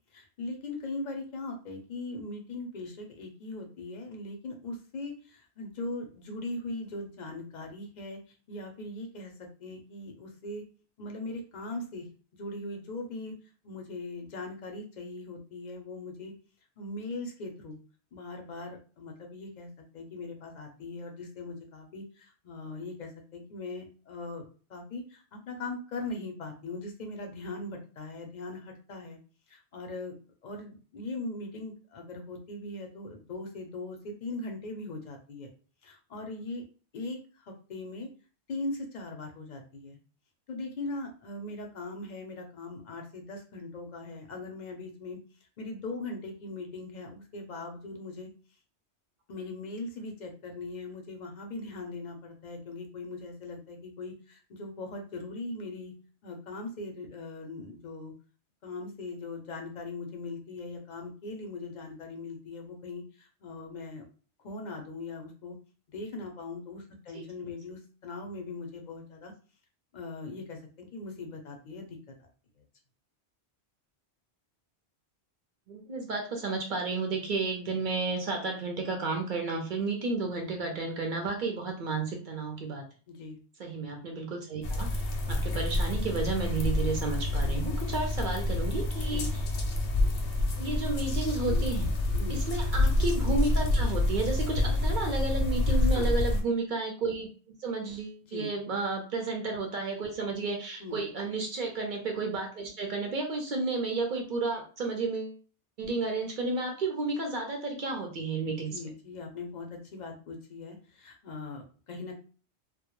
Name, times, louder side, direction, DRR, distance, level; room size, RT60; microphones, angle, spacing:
voice 1, 0.1-8.2 8.5-10.6 11.0-12.1 12.3-13.3 13.6-16.3 16.8-17.8 18.1-19.7 19.9-24.4 24.7-29.2 29.5-30.1 30.4-35.5 35.8-36.6 36.9-37.4 37.7-38.1 38.5-40.0 40.5-45.2 45.6-48.3 49.3-55.9 56.2-58.1 58.6-64.0 64.4-65.6 65.9-69.3 69.9-72.3 83.1-83.4 89.0-89.2 92.2-92.4 95.7-96.2 98.3-98.5 100.8-101.0 108.5-112.1, left 2 dB, 55° left, 2 dB, 0.5 m, -40 dB
voice 2, 75.7-82.8 83.6-85.0 85.3-89.3 90.6-91.9 92.3-97.3 97.6-105.4 105.8-108.8, right 3 dB, 55° right, 2 dB, 0.6 m, -32 dB
sound 1, 84.6-96.4, left 1 dB, 80° left, 0.9 m, -28 dB
2.1 x 2.1 x 2.9 m, 0.38 s
omnidirectional pair, 1.2 m